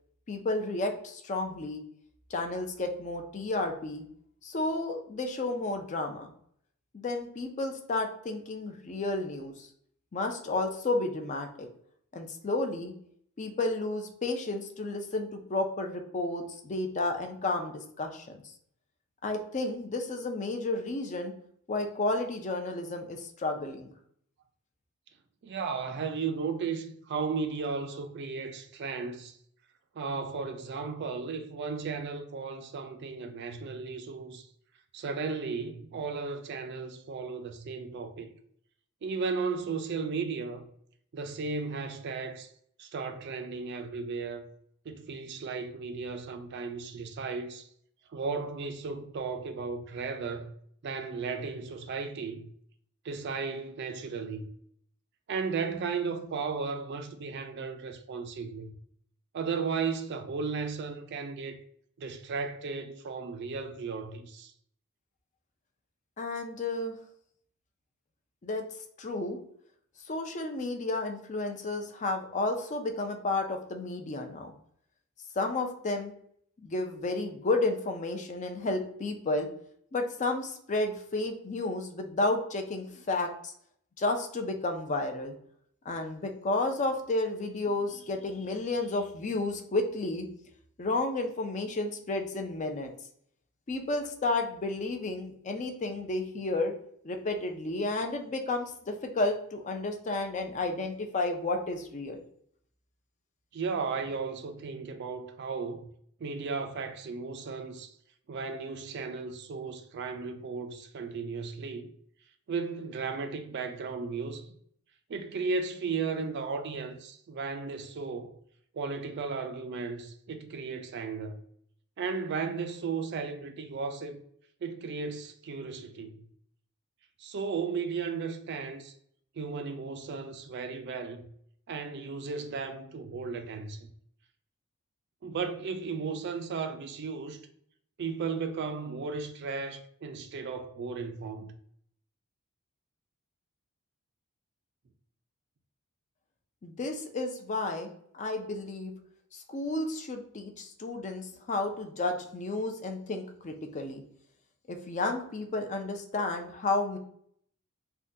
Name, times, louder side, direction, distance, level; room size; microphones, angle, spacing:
voice 1, 0.3-1.8 2.3-4.0 4.4-6.3 6.9-9.7 10.1-11.7 12.1-12.9 13.4-18.3 19.2-21.3 21.7-23.9 66.2-66.9 68.4-68.6 69.0-69.4 70.1-74.5 75.4-76.1 76.6-79.5 79.9-83.5 84.0-85.3 85.9-90.3 90.8-92.9 93.7-96.7 97.0-102.2 146.6-147.9 148.1-148.9 149.3-154.0 154.7-157.0, left 2 dB, 35° left, 0.4 m, -32 dB
voice 2, 25.4-29.4 29.9-34.5 34.9-38.3 39.0-40.7 41.1-42.5 42.8-44.5 44.9-47.7 48.1-50.5 50.8-52.5 53.0-54.5 55.3-58.8 59.3-61.6 62.0-64.5 103.5-105.9 106.2-107.9 108.3-111.9 112.5-114.5 115.1-118.3 118.7-121.4 122.0-124.2 124.6-126.2 127.2-128.9 129.4-131.3 131.7-133.9 135.2-137.5 138.0-141.6, right 5 dB, 50° right, 0.4 m, -35 dB
3.6 x 2.2 x 2.6 m
head